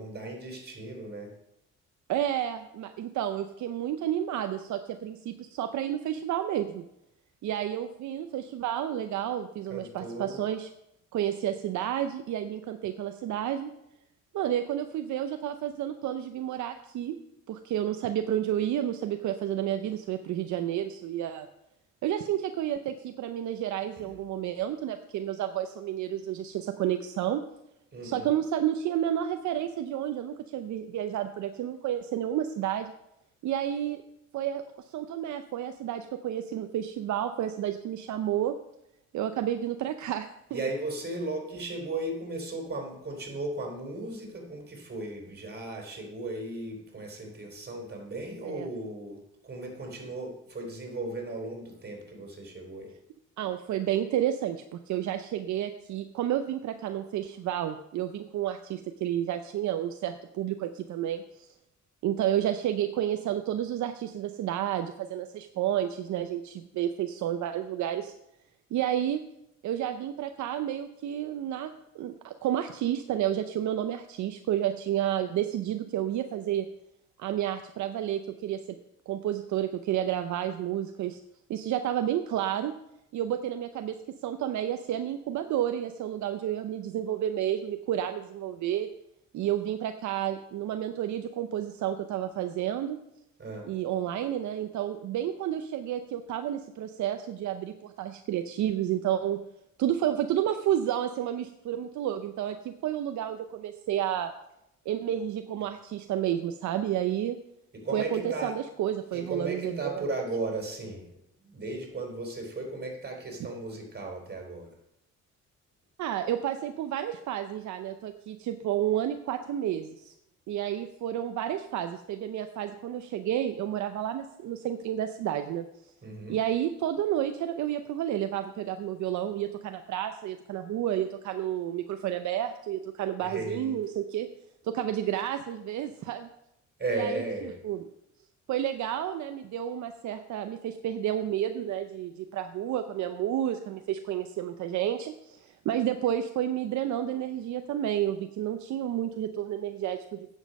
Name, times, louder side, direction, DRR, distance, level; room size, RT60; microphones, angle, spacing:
voice 1, 0.0-1.3 9.7-10.4 24.0-24.2 27.9-28.3 40.5-52.9 93.4-93.7 107.7-108.6 109.1-111.0 111.4-114.7 126.0-126.4 133.2-133.8 136.8-137.6, right 2 dB, 35° right, 1 dB, 3.9 m, -36 dB
voice 2, 2.1-6.8 7.4-10.7 11.1-13.7 14.3-17.2 17.5-21.5 22.0-27.4 28.0-32.9 33.4-34.0 34.3-38.5 39.1-40.6 48.4-48.7 53.4-61.5 62.0-68.1 68.7-69.2 69.6-76.7 77.2-78.6 79.1-81.2 81.5-82.7 83.1-88.9 89.3-93.0 93.6-99.4 99.8-104.3 104.9-107.4 107.9-110.1 116.0-120.1 120.5-125.7 126.3-134.3 134.6-136.3 136.9-137.8 138.5-150.3, right 11 dB, 70° right, 8 dB, 0.6 m, -31 dB
9.8 x 7.3 x 5.3 m, 0.81 s
cardioid pair, 90°, 30 cm